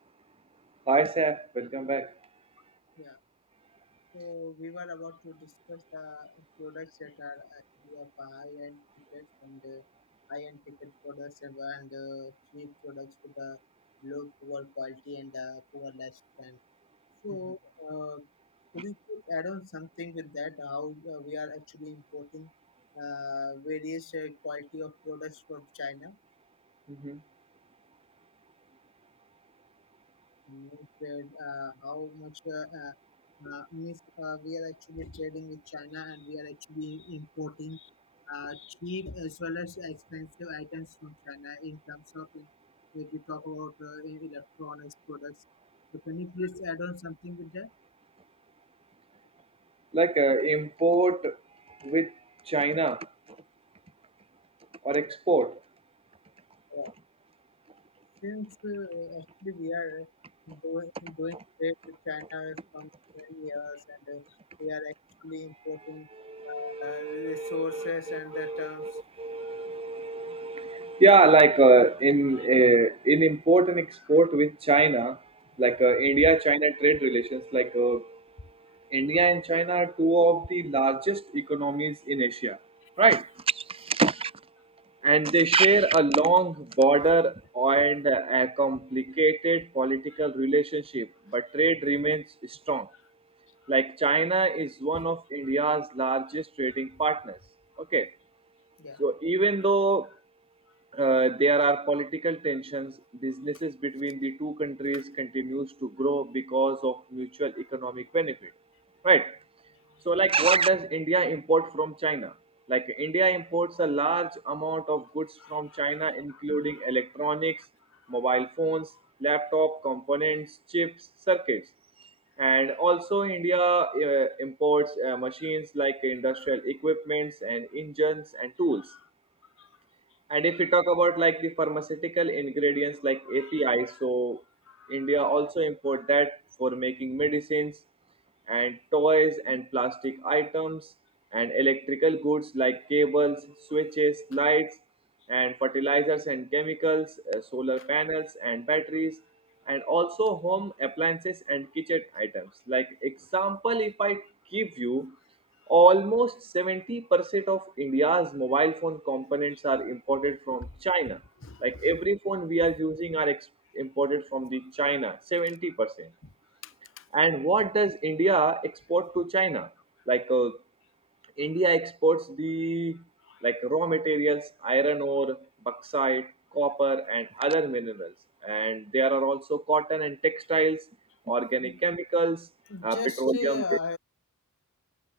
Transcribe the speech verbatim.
Hi Sam, welcome back. Yeah, so we were about to discuss the products that are actually of a high-end context and uh, high-end ticket products and uh, cheap products with the low poor quality and uh, poor lifespan. So, uh, could you please add on something with that? How uh, we are actually importing uh, various uh, quality of products from China? hmm Means that, uh, how much uh, uh, uh, means uh, we are actually trading with China and we are actually importing uh, cheap as well as expensive items from China in terms of in, if we talk about uh, in electronics products. So can you please add on something with that? Like uh, import with China or export. Yeah. Since uh, actually we are doing, doing trade with China from many years and uh, we are actually importing uh, resources and the terms. Yeah, like uh, in uh, in import and export with China, like uh, India-China trade relations, like uh, India and China are two of the largest economies in Asia, right? And they share a long border and a complicated political relationship, but trade remains strong. Like China is one of India's largest trading partners. Okay, Yeah. so even though uh, there are political tensions, businesses between the two countries continues to grow because of mutual economic benefit, right? So, like, what does India import from China? Like, India imports a large amount of goods from China, including electronics, mobile phones, laptop components, chips, circuits. And also, India uh, imports uh, machines like industrial equipments and engines and tools. And if we talk about like the pharmaceutical ingredients like A P I, so India also import that for making medicines and toys and plastic items and electrical goods like cables, switches, lights and fertilizers and chemicals, uh, solar panels and batteries and also home appliances and kitchen items. Like example, if I give you, almost seventy percent of India's mobile phone components are imported from China. Like every phone we are using are ex- imported from the China, seventy percent. And what does India export to China? Like uh, India exports the like raw materials, iron ore, bauxite, copper, and other minerals. And there are also cotton and textiles, organic chemicals, uh, Just petroleum. uh,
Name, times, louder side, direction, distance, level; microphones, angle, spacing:
voice 1, 0.9-2.1 27.0-27.2 49.9-51.4 51.8-52.1 52.5-53.1 54.8-55.6 66.2-68.9 69.2-75.2 75.6-78.2 78.9-82.6 83.0-84.3 85.0-92.9 93.7-97.4 97.8-98.1 99.0-100.1 100.9-108.5 109.0-109.4 110.0-112.3 112.7-117.6 118.1-118.9 119.2-120.9 121.3-121.6 122.4-128.9 130.3-134.4 134.9-137.8 138.5-140.9 141.3-144.7 145.3-149.2 149.7-154.3 154.5-155.1 155.7-161.2 161.6-163.5 163.7-166.1 167.1-169.7 170.1-170.6 171.4-173.0 173.4-178.1 178.4-180.8 181.3-182.5 182.8-183.6, right 3 dB, 25° right, 1.6 m, -25 dB
voice 2, 4.1-8.8 9.1-9.8 10.3-13.6 14.0-16.6 17.2-18.3 18.7-22.5 22.9-26.2 30.5-32.9 33.4-37.9 38.3-42.5 42.9-45.4 45.9-47.7 56.7-56.9 58.2-60.1 60.5-64.2 64.6-64.9 65.2-66.1 66.4-68.9 72.3-72.5 87.8-87.9 88.7-88.8 94.9-95.0 98.8-99.0 104.9-105.0 113.8-114.0 115.4-117.0 125.4-125.5 128.9-129.0 129.6-129.7 133.2-134.0 134.7-135.2 135.9-136.0 147.8-147.9 161.4-162.0 166.6-167.0 173.3-173.4 181.6-181.8 182.7-184.0, left 4 dB, 60° left, 1.5 m, -38 dB
head